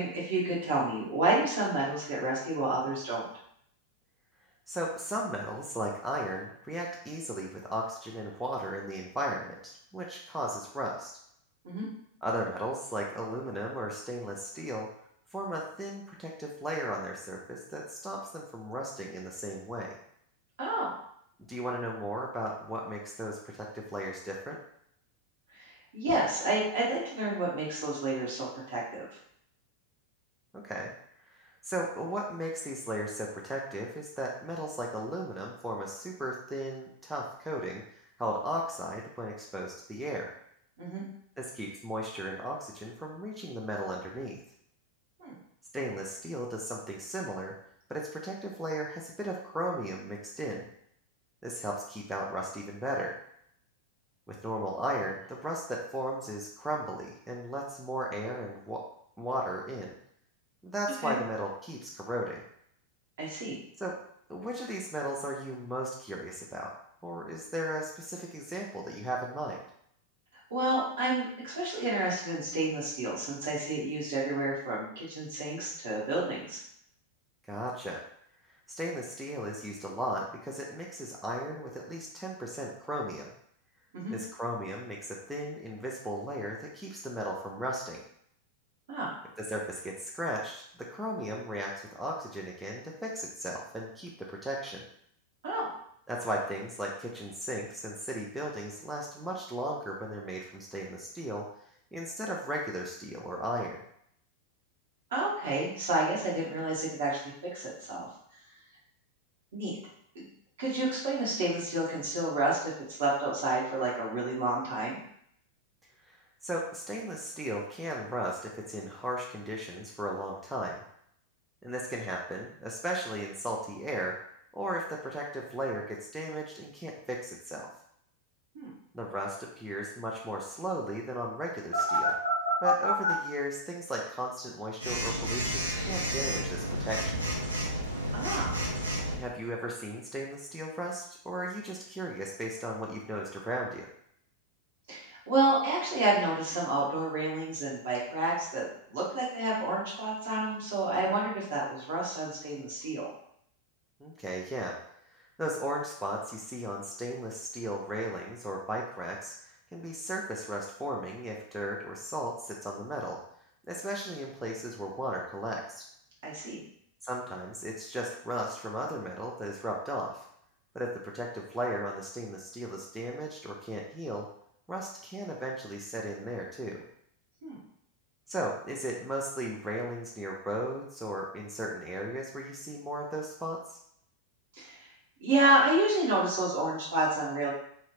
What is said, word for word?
If you could tell me, why do some metals get rusty while others don't? So, some metals, like iron, react easily with oxygen and water in the environment, which causes rust. Hmm. Other metals, like aluminum or stainless steel, form a thin protective layer on their surface that stops them from rusting in the same way. Oh, Do you want to know more about what makes those protective layers different? yes. I, I'd like to learn what makes those layers so protective. Okay. So, what makes these layers so protective is that metals like aluminum form a super thin, tough coating called oxide when exposed to the air. Hmm. This keeps moisture and oxygen from reaching the metal underneath. Hmm. Stainless steel does something similar, but its protective layer has a bit of chromium mixed in. This helps keep out rust even better. With normal iron, the rust that forms is crumbly and lets more air and wa- water in. That's why the Okay, metal keeps corroding. I see. So, which of these metals are you most curious about? Or is there a specific example that you have in mind? Well, I'm especially interested in stainless steel since I see it used everywhere from kitchen sinks to buildings. Gotcha. Stainless steel is used a lot because it mixes iron with at least ten percent chromium. This Hmm. chromium makes a thin, invisible layer that keeps the metal from rusting. Ah, If the surface gets scratched, the chromium reacts with oxygen again to fix itself and keep the protection. oh, That's why things like kitchen sinks and city buildings last much longer when they're made from stainless steel instead of regular steel or iron. okay. So I guess I didn't realize it could actually fix itself. Neat. Could you explain if stainless steel can still rust if it's left outside for like a really long time? So, stainless steel can rust if it's in harsh conditions for a long time, and this can happen, especially in salty air, or if the protective layer gets damaged and can't fix itself. Hmm. The rust appears much more slowly than on regular steel, but over the years, things like constant moisture or pollution can damage this protection. Ah. Have you ever seen stainless steel rust, or are you just curious based on what you've noticed around you? Well, actually, I've noticed some outdoor railings and bike racks that look like they have orange spots on them, so I wondered if that was rust on stainless steel. Okay, yeah. Those orange spots you see on stainless steel railings or bike racks can be surface rust forming if dirt or salt sits on the metal, especially in places where water collects. I see. Sometimes it's just rust from other metal that is rubbed off, but if the protective layer on the stainless steel is damaged or can't heal, rust can eventually set in there too. Hmm. So, is it mostly railings near roads or in certain areas where you see more of those spots? Yeah, I usually notice those orange spots on rail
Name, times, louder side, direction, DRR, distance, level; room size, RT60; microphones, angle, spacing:
voice 1, 0.0-3.2 11.6-11.9 20.6-20.9 25.6-29.0 40.8-41.0 45.2-45.4 61.0-61.2 63.2-63.6 70.5-76.6 83.9-84.1 88.9-89.2 95.4-95.7 105.1-107.2 107.5-108.1 109.5-109.8 110.1-110.3 110.6-115.0 128.5-128.7 138.1-138.6 144.9-153.1 166.2-166.6 177.4-177.6 184.6-184.9 185.2-187.5, right 2 dB, 60° right, -5 dB, 1.4 m, -30 dB
voice 2, 4.7-11.1 12.2-14.9 15.3-20.0 21.5-24.6 30.5-30.9 31.3-40.3 41.4-44.4 45.7-47.5 47.9-50.6 51.4-53.1 54.3-58.8 59.2-59.9 60.6-62.4 63.8-64.0 64.3-66.7 67.0-69.6 77.5-78.0 78.8-83.3 84.1-88.0 89.4-94.8 96.1-101.5 101.9-103.8 116.0-116.1 116.4-120.8 121.6-124.2 124.5-127.7 128.9-132.1 132.6-137.2 139.1-143.9 154.0-154.8 155.1-163.2 163.7-165.9 167.0-170.3 170.7-174.2 174.7-176.8 178.3-183.8, right 1 dB, 5° right, -2 dB, 0.6 m, -36 dB
Telephone, 131.7-133.1 134.8-139.2, equal, 85° right, 0.8 m, -30 dB
3.2 x 2.8 x 3.0 m, 0.67 s
figure-of-eight pair, 90°, 0 cm